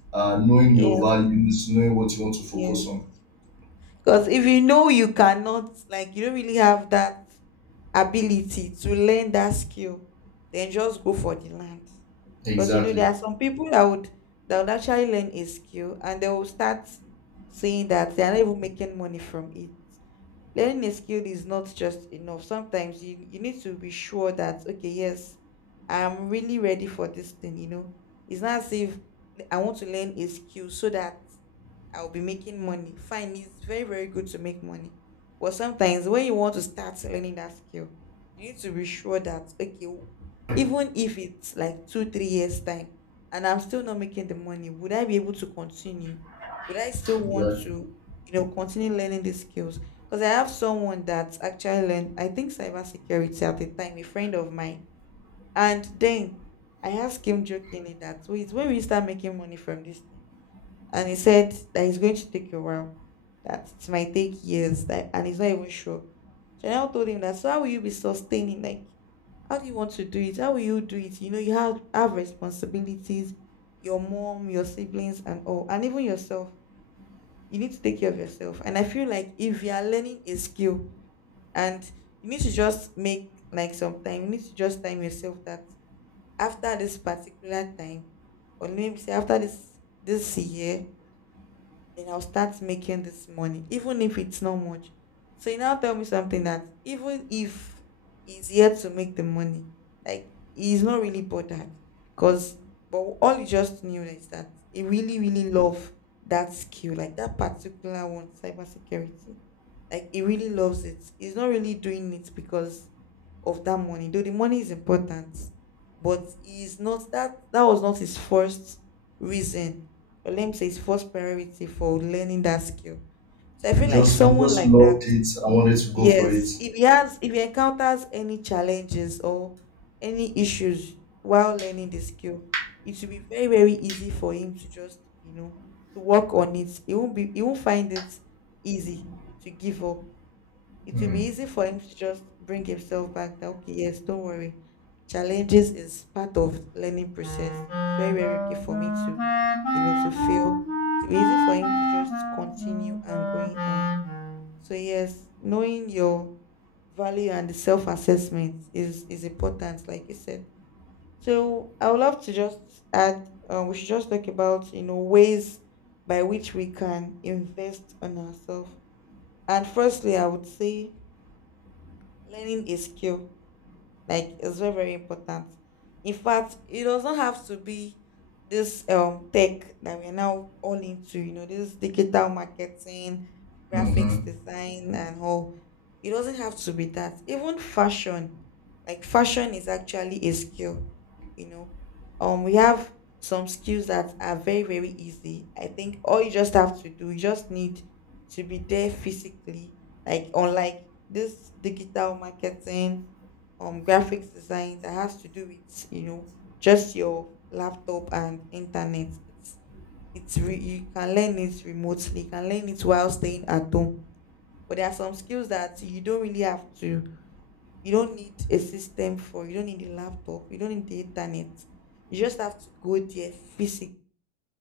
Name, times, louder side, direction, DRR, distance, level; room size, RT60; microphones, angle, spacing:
voice 1, 0.1-3.0 12.4-13.0 40.5-40.6 46.4-46.8 47.0-47.5 123.8-126.4 132.5-132.7 139.0-139.1 140.9-141.2 183.7-184.2, left 1 dB, 10° right, -2 dB, 0.3 m, -20 dB
voice 2, 0.7-1.1 2.5-2.9 4.1-7.1 7.9-10.0 10.5-11.8 12.6-14.1 14.5-16.8 17.6-19.7 20.6-25.2 25.9-27.9 28.3-29.0 29.5-31.1 31.9-34.9 35.4-37.9 38.4-40.0 40.6-42.9 43.3-46.2 46.7-47.8 48.3-49.8 50.1-54.8 55.6-56.3 56.8-60.0 60.9-62.9 63.4-66.0 66.6-68.8 69.5-73.3 73.8-76.5 77.5-80.8 81.5-81.8 82.2-83.2 83.5-85.6 86.4-87.2 87.4-88.0 88.6-89.5 90.0-90.8 92.0-94.8 95.4-96.6 96.9-97.7 98.3-99.6 100.1-100.2 100.6-101.7 102.2-102.5 102.9-104.4 104.7-105.9 106.3-107.5 107.8-109.1 109.9-110.9 111.2-112.2 112.5-112.8 113.5-115.5 116.0-118.6 119.2-119.8 120.2-123.0 123.6-124.9 126.0-126.3 126.6-129.5 130.0-130.9 131.2-132.4 133.0-134.9 135.2-135.5 136.0-138.0 138.6-139.0 139.5-140.0 141.0-144.5 145.1-147.6 148.0-149.2 149.7-150.5 151.0-153.9 154.7-155.1 155.4-156.3 157.0-160.0 160.3-160.4 161.2-162.5 162.9-163.2 163.5-165.5 166.1-168.7 169.5-170.9 172.3-173.2 174.1-175.0 175.3-175.4 176.0-176.4 176.7-177.9 178.5-179.5 179.8-183.2 183.7-185.5 186.0-188.3 188.9-190.8 191.4-191.7 192.2-192.9 193.2-197.7 198.3-199.7 200.1-200.7 201.1-201.3 201.6-203.0 203.6-205.6 205.9-206.2 206.6-207.2 207.5-209.1 210.3-213.9 214.7-217.0 217.8-221.5 222.1-222.5 222.8-223.3 223.6-223.9, left 10 dB, 80° left, 12 dB, 0.5 m, -26 dB
Wind instrument woodwind instrument, 147.2-154.5, left 2 dB, 30° left, 1.0 m, -26 dB
2.7 x 2.2 x 2.5 m, 0.39 s
supercardioid pair, 150°, 32 cm